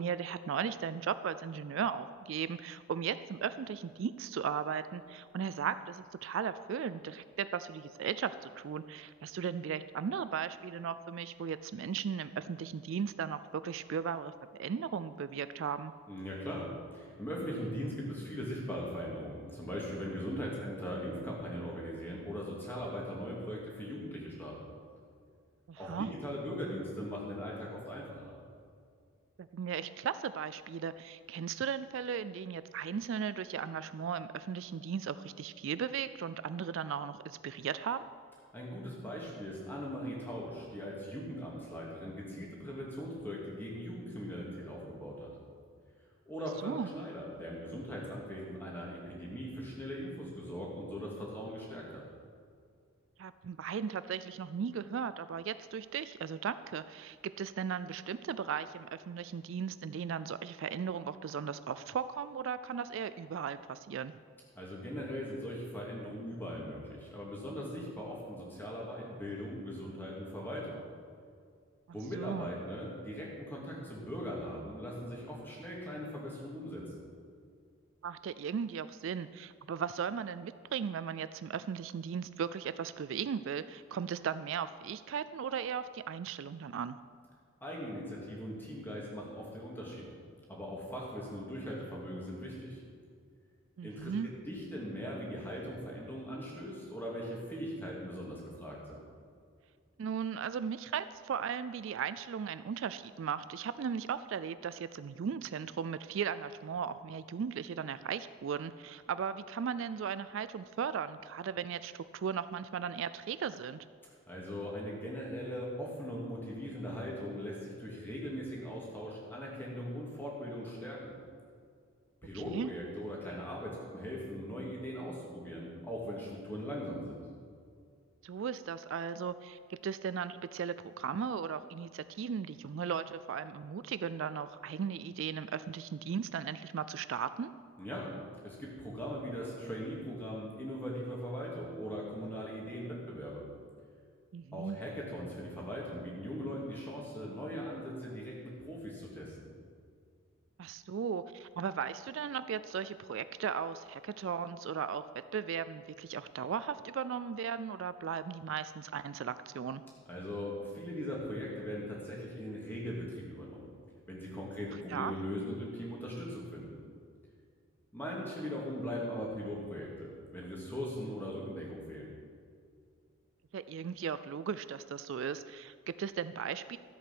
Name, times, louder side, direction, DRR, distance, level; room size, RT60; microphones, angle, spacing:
voice 1, 0.0-14.3 14.6-15.9 25.7-26.1 29.4-38.1 46.6-46.9 53.2-64.1 71.9-72.5 78.0-87.0 93.8-94.3 100.0-113.8 122.3-122.7 128.2-137.5 144.3-144.8 150.6-155.0 155.3-159.8 164.9-165.1 173.5-176.8, right 7 dB, 65° right, 14 dB, 0.3 m, -37 dB
voice 2, 16.1-24.6 25.8-28.3 38.5-45.3 46.3-52.0 64.5-70.8 71.9-76.9 87.6-90.1 90.5-92.8 93.8-99.0 114.3-121.1 122.2-127.2 137.8-143.4 144.5-149.5 160.1-163.7 164.1-166.7 167.9-172.1, equal, 10° left, -3 dB, 2.4 m, -40 dB
13.5 x 8.1 x 6.0 m, 2.2 s
head